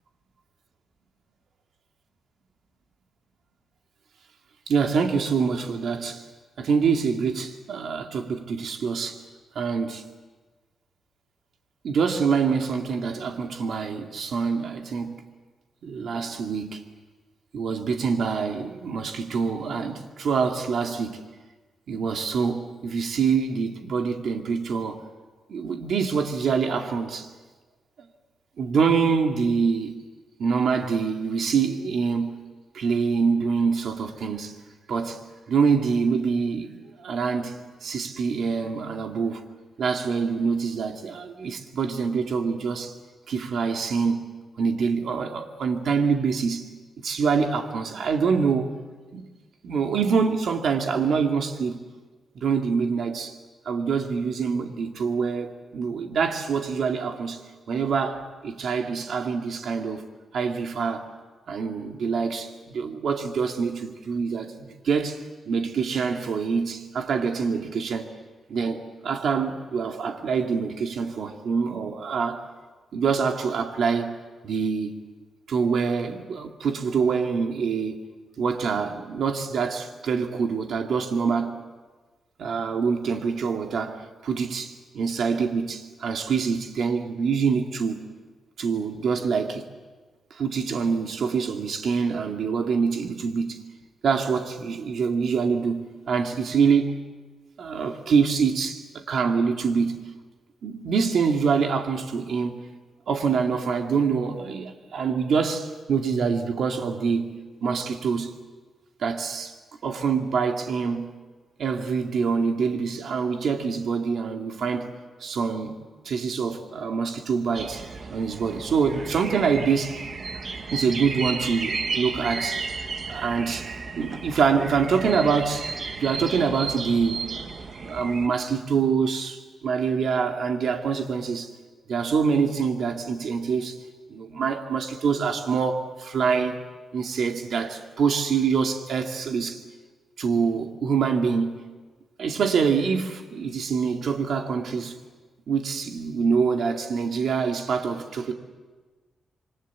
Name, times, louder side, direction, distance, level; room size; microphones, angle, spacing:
voice 1, 4.7-6.2 6.6-9.2 9.5-10.0 11.8-15.2 15.8-16.9 17.5-21.2 21.9-25.0 25.5-27.3 28.6-29.9 30.4-32.4 32.7-34.5 34.9-35.2 35.5-39.4 39.8-42.9 43.3-44.3 44.6-46.7 47.0-48.7 49.1-49.3 49.6-51.9 52.3-53.4 53.7-57.4 57.7-60.0 60.3-61.1 61.5-68.1 68.5-72.4 72.9-74.1 74.4-75.0 75.5-78.0 78.4-81.6 82.4-88.0 88.6-89.6 90.3-93.6 94.0-97.0 97.6-100.1 100.6-102.7 103.1-108.4 109.0-109.5 109.8-111.2 111.6-114.9 115.2-115.8 116.0-117.8 118.1-120.0 120.7-122.6 123.1-123.7 123.9-125.7 126.0-127.3 127.8-131.5 131.9-133.8 134.1-136.6 136.9-139.6 140.2-141.6 142.2-144.9 145.5-148.3, right 5 dB, 60° right, 2.3 m, -25 dB
sound 1, 117.5-128.3, right 4 dB, 40° right, 1.4 m, -33 dB
27.0 x 24.0 x 8.3 m
wide cardioid pair, 175°, 0 cm